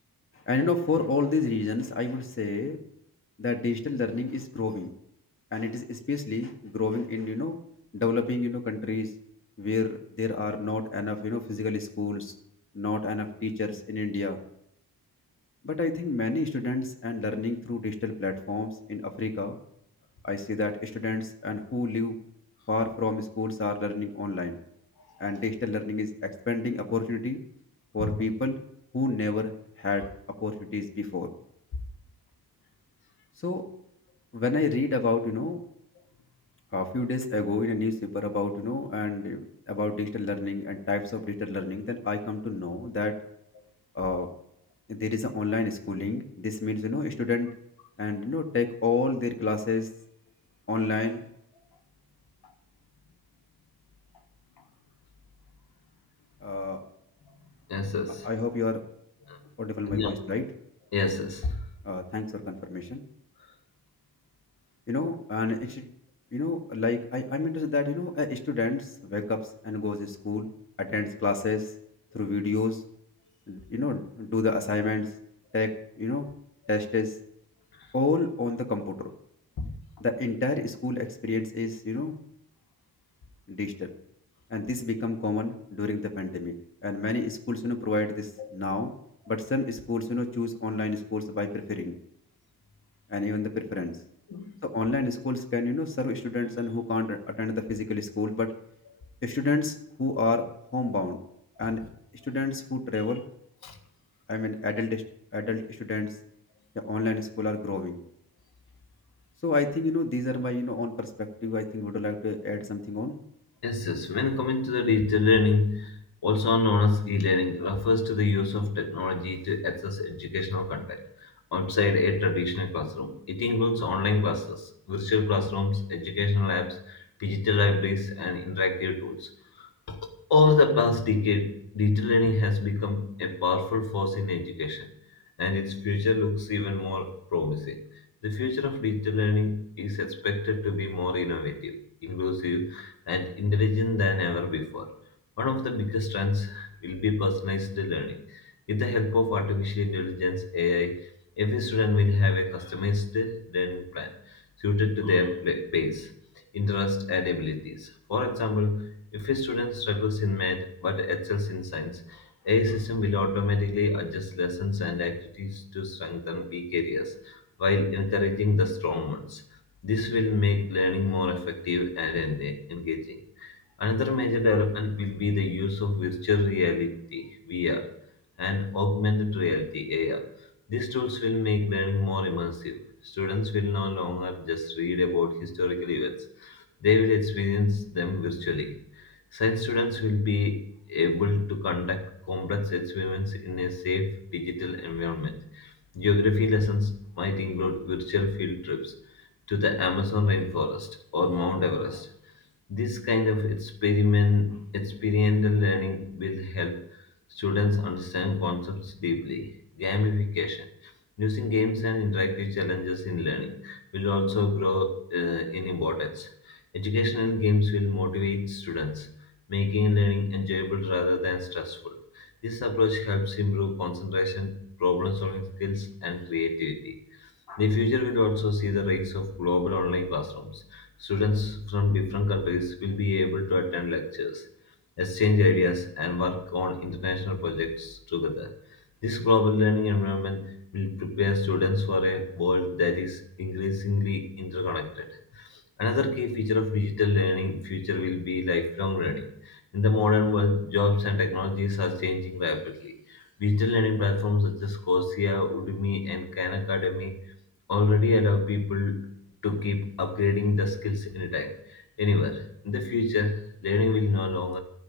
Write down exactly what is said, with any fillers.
And you know, for all these reasons, I would say that digital learning is growing, and it is especially growing in you know developing you know countries where there are not enough you know physical schools, not enough teachers in India. But I think many students and learning through digital platforms in Africa. I see that students and who live far from schools are learning online, and digital learning is expanding opportunity for people who never had opportunities before. So when I read about you know a few days ago in a newspaper about you know and about digital learning and types of digital learning, then I come to know that uh, there is an online schooling. This means you know student and you know take all their classes online. uh, Yes, yes. I hope you are audible my voice, Yeah. right? Yes, yes. Uh, thanks for confirmation. You know and it should, you know like I, I mean to say that you know uh, students wake up and goes to school, attends classes through videos, you know do the assignments, take you know tests, all on the computer. The entire school experience is you know digital, and this become common during the pandemic, and many schools you know provide this now, but some schools you know choose online schools by preferring and even the preference. So online schools can you know serve students and who can't attend the physical school, but students who are homebound and students who travel, I mean adult adult students, the online school are growing. So I think you know these are my you know own perspective. I think would you like to add something on? Yes, yes. When coming to the digital learning, also known as e-learning, refers to the use of technology to access educational content outside a traditional classroom. It includes online classes, virtual classrooms, educational apps, digital libraries, and interactive tools. Over the past decade, digital learning has become a powerful force in education, and its future looks even more promising. The future of digital learning is expected to be more innovative, inclusive, and intelligent than ever before. One of the biggest trends will be personalized learning. With the help of artificial intelligence (A I), every student will have a customized learning plan suited to their pla- pace, interest, and abilities. For example, if a student struggles in math but excels in science, A I system will automatically adjust lessons and activities to strengthen weak areas while encouraging the strong ones. This will make learning more effective and en- engaging. Another major development will be the use of virtual reality (V R) and augmented reality (A R). These tools will make learning more immersive. Students will no longer just read about historical events, they will experience them virtually. Science students will be able to conduct complex experiments in a safe digital environment. Geography lessons might include virtual field trips to the Amazon rainforest or Mount Everest. This kind of experiment, experiential learning will help students understand concepts deeply. Gamification, using games and interactive challenges in learning, will also grow uh, in importance. Educational games will motivate students, making learning enjoyable rather than stressful. This approach helps improve concentration, problem solving skills, and creativity. The future will also see the rise of global online classrooms. Students from different countries will be able to attend lectures, exchange ideas, and work on international projects together. This global learning environment will prepare students for a world that is increasingly interconnected. Another key feature of digital learning future will be lifelong learning. In the modern world, jobs and technologies are changing rapidly. Digital learning platforms such as Coursera, Udemy, and Khan Academy already allow people to keep upgrading the skills anytime, anywhere. In the future, learning will no longer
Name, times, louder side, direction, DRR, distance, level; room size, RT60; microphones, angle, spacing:
voice 1, 0.5-2.8 3.4-4.9 5.5-7.6 7.9-9.1 9.6-12.3 12.7-14.4 15.6-19.6 20.2-22.2 22.7-24.6 25.2-27.4 27.9-28.6 28.9-29.5 29.8-30.1 30.4-31.3 33.4-33.6 34.3-35.6 36.7-43.1 43.9-44.3 44.9-47.5 48.0-49.9 50.7-51.3 56.4-56.8 58.2-58.8 59.6-60.4 61.8-63.0 64.9-65.9 66.3-70.5 70.8-71.7 72.1-72.8 73.5-75.1 75.5-75.7 76.0-76.3 76.7-77.1 77.9-79.1 80.0-82.2 83.5-83.9 84.5-86.5 86.8-88.9 89.3-92.0 93.1-94.0 94.6-98.5 99.2-100.5 100.7-101.2 101.6-101.8 102.3-103.2 104.3-105.0 105.3-106.2 106.8-108.0 109.4-113.2, left 3 dB, 35° left, 3 dB, 1.8 m, -29 dB
voice 2, 57.7-58.3 59.3-59.4 59.9-60.1 60.9-61.6 79.6-79.8 88.4-88.5 94.3-94.6 103.6-103.8 113.6-129.3 129.6-134.9 135.4-137.8 138.2-144.9 145.4-151.0 151.4-156.1 156.5-169.4 169.8-177.9 178.4-180.3 180.7-198.9 199.5-202.1 202.7-206.8 207.3-210.7 211.2-219.1 219.5-234.5 235.0-238.5 239.0-245.1 245.3-257.2 257.7-259.1 259.4-264.6, left 4 dB, 85° left, 5 dB, 1.8 m, -27 dB
14.5 x 5.5 x 9.0 m, 0.72 s
wide cardioid pair, 90°, 37 cm